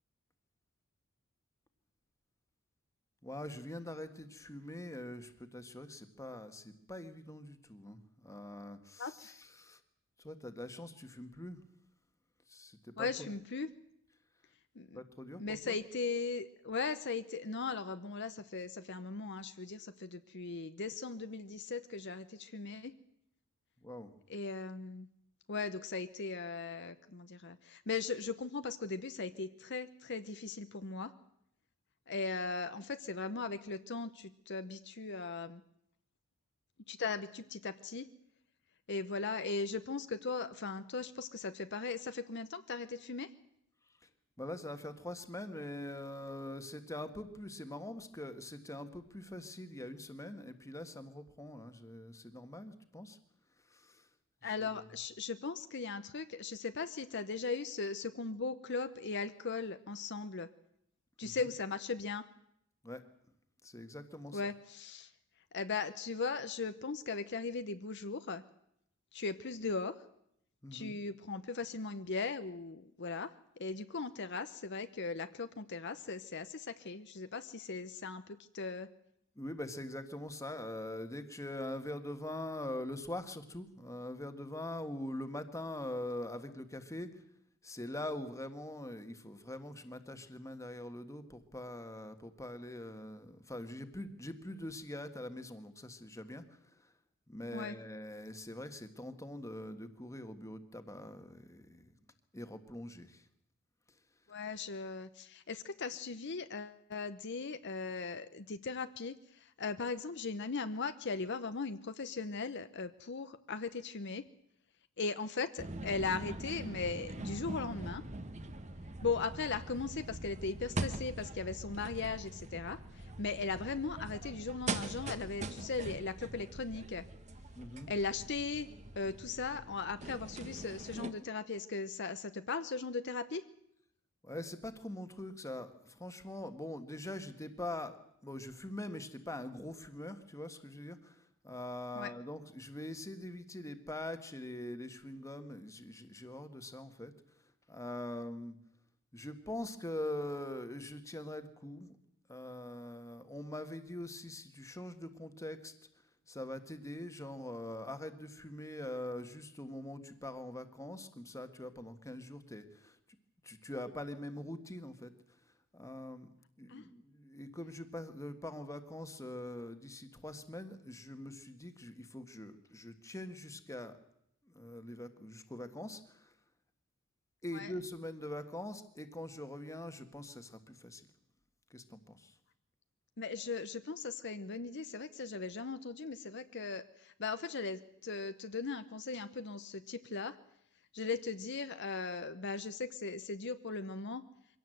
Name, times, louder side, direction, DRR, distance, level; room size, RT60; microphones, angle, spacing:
voice 1, 3.2-9.8 10.2-11.6 12.5-13.3 14.9-15.8 23.8-24.1 44.0-44.1 44.4-53.2 53.7-54.1 54.4-54.7 61.2-61.3 62.8-63.0 63.6-64.4 70.6-71.0 79.3-87.2 87.6-96.9 97.3-101.9 102.3-103.3 127.5-127.9 134.2-147.1 147.4-148.5 149.1-152.0 152.3-155.7 156.3-163.0 163.4-165.4 165.7-166.3 166.6-174.0 174.4-176.3 177.4-181.1 181.7-182.4, left 1 dB, 15° left, 8 dB, 1.5 m, -44 dB
voice 2, 9.0-9.4 13.0-13.7 14.7-15.0 15.4-22.9 24.3-25.1 25.5-31.1 32.1-35.6 36.9-38.1 38.9-43.3 54.4-60.5 61.2-62.2 64.3-65.1 65.5-68.4 69.1-69.9 70.7-73.3 73.6-78.9 97.5-97.8 104.3-114.3 115.0-118.0 119.0-127.0 127.9-128.7 129.0-133.4 142.0-142.1 166.7-166.8 177.5-177.7 183.2-190.4 190.9-194.2, left 4 dB, 60° left, 10 dB, 0.9 m, -38 dB
sound 1, 115.6-131.1, right 2 dB, 35° right, 1.3 m, -43 dB
23.5 x 17.0 x 7.9 m, 0.74 s
head